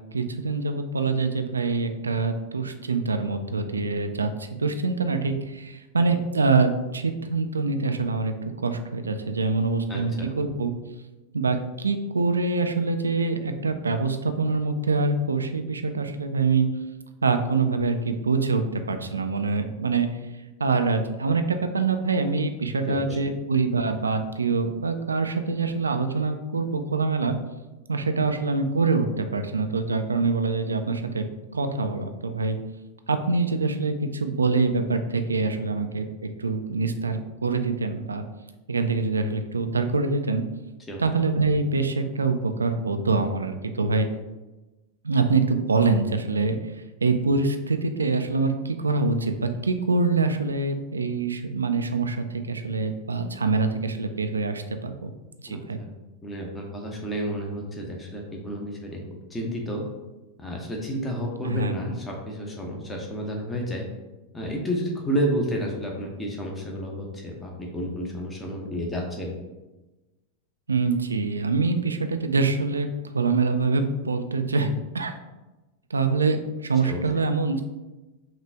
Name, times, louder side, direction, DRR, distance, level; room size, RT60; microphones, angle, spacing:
voice 1, 0.1-8.3 8.6-10.7 11.3-16.7 17.2-20.1 20.6-27.4 27.9-31.3 31.5-32.6 33.1-38.2 38.7-40.4 41.0-44.1 45.0-46.6 47.0-55.1 55.4-55.8 61.4-61.7 70.7-72.9 73.1-75.1 75.9-77.6, right 4 dB, 75° right, 7 dB, 0.4 m, -25 dB
voice 2, 9.9-10.3 22.9-23.2 40.9-41.0 55.5-55.9 56.2-59.0 59.3-59.8 60.4-63.9 64.3-69.3 76.8-77.0, equal, 15° left, 0 dB, 0.9 m, -31 dB
5.8 x 2.4 x 3.4 m, 1.1 s
figure-of-eight pair, 90°, 0 cm